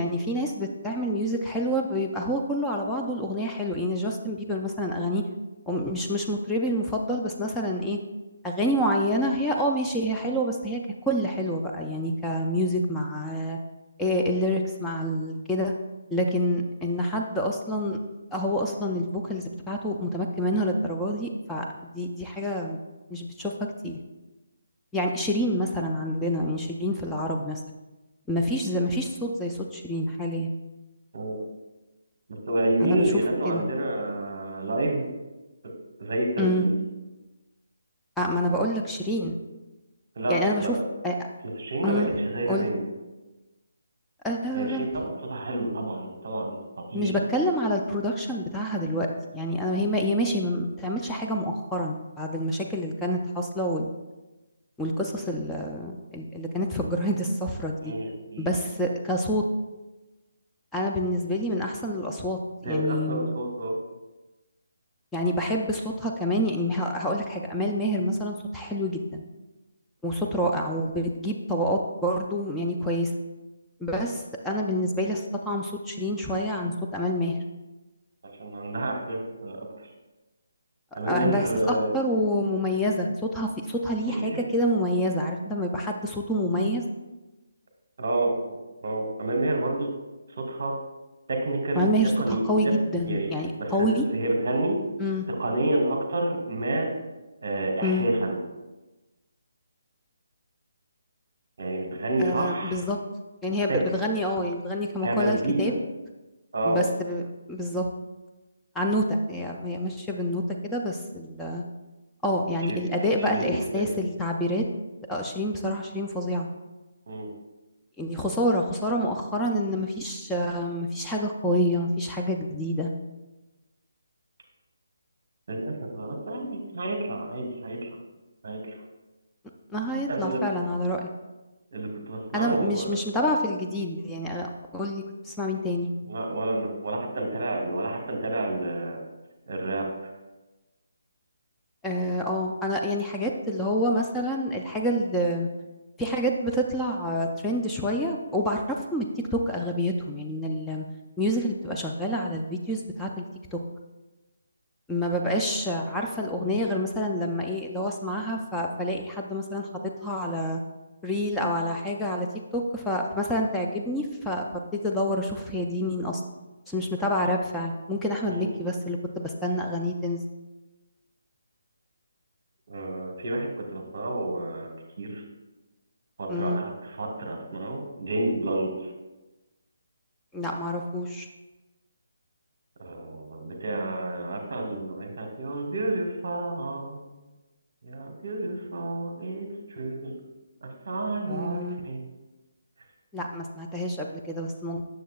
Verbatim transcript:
يعني في ناس بتعمل music حلوة بيبقى هو كلّه على بعضه الأغنية حلوة، يعني جاستن بيبر مثلًا أغانيه م مش مش مطربي المفضل، بس مثلًا إيه، أغاني معيّنة هي آه ماشي هي حلوة، بس هي ككُلّ حلوة بقى، يعني كmusic مع آآ الlyrics مع ال كده، لكن إن حد أصلًا هو أصلًا الvocals بتاعته متمكن منها للدرجة دي، فدي دي حاجة مش بتشوفها كتير. يعني شيرين مثلًا عندنا، يعني شيرين في العرب مثلًا، ما فيش ز ما فيش صوت زي صوت شيرين حاليًا. إمم. بس أنا قريبين باشوف بيغنوا كده. عندنا live زي إمم. التمثيل. أ ما أنا باقول لك شيرين، لأ، يعني أنا لأ، باشوف أ بس شيرين ما إمم، بقِتش زي قُل لي. زمان. هي شيرين آآ طبعًا صوتها حلو طبعًا، طبعًا مش خطير. باتكلم على الproduction بتاعها دلوقتي، يعني أنا هي م هي ماشي ما بتعملش حاجة مؤخرًا بعد المشاكل اللي كانت حاصلة وال والقصص ال ال اللي كانت في الجرايد الصفرا دي، هي بس كصوت أنا بالنسبة لي من أحسن الأصوات، هي من أحسن يعني الأصوات آه. يعني باحب صوتها كمان يعني ه هاقول لك حاجة، آمال ماهر مثلًا صوتها حلو جدًا، وصوت رائع وبتجيب طبقات برضه يعني كويسة، بس أنا بالنسبة لي أستطعم صوت شيرين شوية عن صوت آمال ماهر. عشان عندها إحساس أكتر. آآ آمال عندها إحساس ماهر أكتر ومميزة، صوتها ف صوتها ليه حاجة كده مميزة، عارف أنت أمّا يبقى حد صوته مميز؟ آه، آه، آمال ماهر برضه صوتها technical آمال ماهر صوتها تقني قوي تق جدًا، يعني يعني بس بس قوي هي بتغني إمم. تقنيًا أكتر ما آآ إمم. إحساسًا. يعني بتغني آآ صح بالضبط، يعني هي ب إحساس. بتغني آه، يعني بتغني كما هي قال الكتاب، melodies آه. بس ب بالضبط، على النوتة، هي هي ماشية بالنوتة كده بس ال آه، يعني شيرين الأداء بقى شيرين الإحساس، إحساس. التعبيرات، آه شيرين بصراحة شيرين فظيعة. إمم. يعني خسارة، خسارة مؤخرًا إن ما فيش ما فيش حاجة قوية، ما فيش حاجة جديدة. للأسف آه، بس عادي هيطلع عادي هيطلع، هيطلع. ما أنا هيطلع اللي فعلًا على رأيك. اللي كنت أنا باسمعه مش مش متابعة في الجديد، يعني أ قُل لي كنت بتسمع مين تاني؟ لأ ولا أنا، ولا حتى متابع ال ولا حتى متابع ال الراب. آآ آه، أنا يعني حاجات اللي هو مثلًا الحاجة ال في حاجات بتطلع trend شوية وباعرفهم من التيك توك أغلبيتهم، يعني من ال الmusic اللي بتبقى شغالة على الفيديوز بتاعة التيك توك. ما بابقاش عارفة الأغنية غير مثلًا لمّا إيه، اللي هو أسمعها ف فالاقي حد مثلًا حاططها على reel أو على حاجة على تيك توك ف فمثلًا تعجبني ف فابتدي أدوّر أشوف هي دي مين أصلًا، بس مش متابعة راب فعلًا، ممكن أحمد إمم. مكي بس اللي كنت باستنى أغانيه تنزل. آآ في واحد كنت باسمعه كتير فترة، إمم. قعدت فترة أسمعه جيمس بلانت. لأ ما أعرفوش. آآ بتاع عارفة الأغنية بتاعة You're beautiful you're beautiful it's true I saw you إمم. walking. لأ ما سمعتهاش قبل كده بس ممكن.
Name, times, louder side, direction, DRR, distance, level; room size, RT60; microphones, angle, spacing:
voice 1, 0.0-5.2 5.7-8.0 8.4-10.8 11.0-13.6 14.0-15.7 16.1-18.0 18.3-21.6 21.9-22.8 23.1-23.5 23.8-24.0 24.9-27.6 28.3-30.5 32.8-33.0 33.4-33.6 36.4-36.6 38.2-39.3 40.3-40.7 41.0-41.2 41.8-42.1 42.5-42.7 44.2-44.9 46.9-53.9 54.8-57.9 58.4-59.4 60.7-63.3 65.1-69.2 70.0-73.1 73.8-77.4 80.9-86.8 91.8-94.1 95.0-95.3 97.8-98.1 102.2-103.0 103.4-105.8 106.6-107.2 107.5-107.9 108.8-111.6 112.2-114.7 115.1-116.5 118.0-122.9 129.7-131.1 132.3-135.9 141.8-145.5 146.0-149.1 149.3-150.9 151.2-153.2 153.5-153.6 154.9-159.7 160.0-160.6 161.0-162.3 162.5-164.5 164.7-166.2 166.7-170.2 176.3-176.6 180.3-181.3 191.3-191.8 193.1-194.9, equal, 5° left, -1 dB, 0.3 m, -27 dB
voice 2, 32.5-35.1 35.6-35.7 36.0-36.8 40.2-40.8 41.6-42.9 44.5-47.1 57.8-58.5 62.6-63.7 78.4-79.9 80.9-81.9 84.1-84.4 88.0-89.9 90.3-90.7 91.3-91.9 92.2-92.4 93.0-93.3 93.6-94.8 95.4-96.9 97.4-98.4 101.6-102.8 103.7-103.8 105.0-105.8 106.5-106.8 112.7-112.8 113.3-113.8 117.1-117.3 125.5-128.0 128.4-128.8 130.1-130.4 131.7-133.0 136.1-139.0 139.5-139.9 168.3-168.6 172.7-174.7 175.0-175.2 176.2-178.9 182.8-187.1 187.8-190.2 190.6-192.1, right 1 dB, 50° right, 2 dB, 1.0 m, -29 dB
9.2 x 6.5 x 2.3 m, 1.1 s
hypercardioid pair, 165°, 0 cm